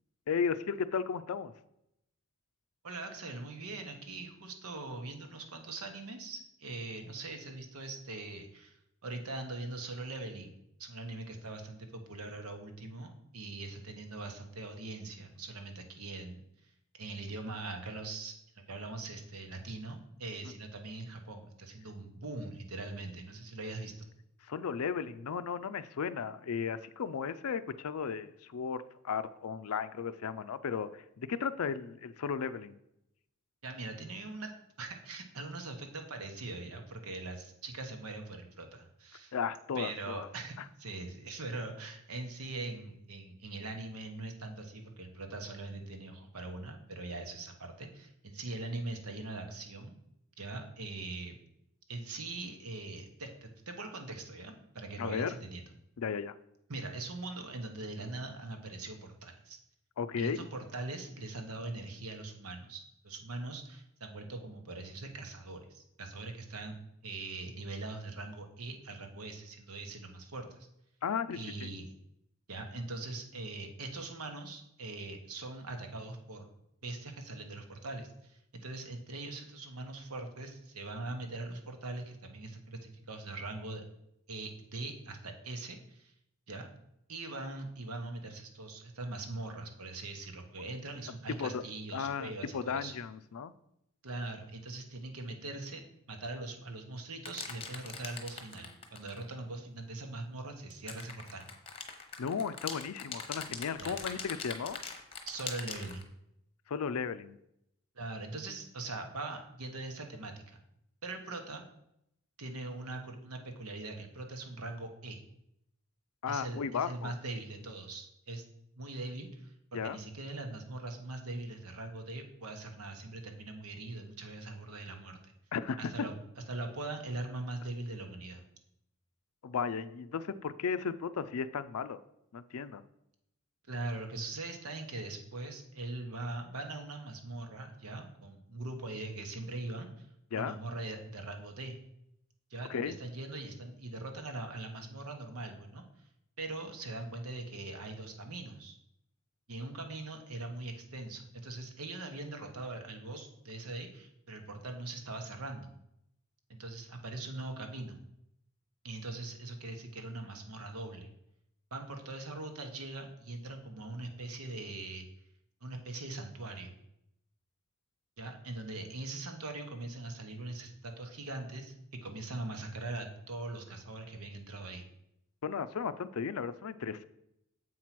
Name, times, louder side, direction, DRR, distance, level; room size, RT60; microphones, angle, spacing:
voice 1, 0.3-1.5 24.5-32.8 39.3-40.3 55.0-55.4 56.0-56.4 60.0-60.5 71.0-71.7 91.3-91.6 91.9-93.5 102.2-104.8 106.7-107.4 116.2-117.1 119.7-120.0 125.5-126.1 129.4-132.0 132.3-132.8 140.3-140.6 142.7-143.0 175.4-177.1, left 6 dB, 80° left, 14 dB, 0.4 m, -35 dB
voice 2, 2.8-10.5 10.8-16.4 16.9-24.1 33.6-34.5 34.8-39.3 39.7-50.0 50.4-51.3 51.9-55.6 56.7-59.6 60.2-66.7 67.0-70.7 71.3-71.9 72.5-76.5 76.8-83.8 84.3-86.1 86.5-86.7 87.1-92.9 94.0-101.5 103.8-104.0 105.3-106.1 107.9-110.6 111.0-111.6 112.4-115.2 116.3-118.4 118.8-125.3 125.8-126.1 126.5-128.4 133.7-140.1 140.3-141.8 142.5-145.8 146.4-148.8 149.5-155.7 156.5-158.0 158.8-161.1 161.7-165.1 165.6-166.8 168.2-174.9, right 2 dB, 85° right, 5 dB, 1.2 m, -42 dB
sound 1, 97.2-99.2 100.7-106.0, left 5 dB, 25° left, 0.9 m, -42 dB
7.6 x 4.6 x 5.9 m, 0.79 s
head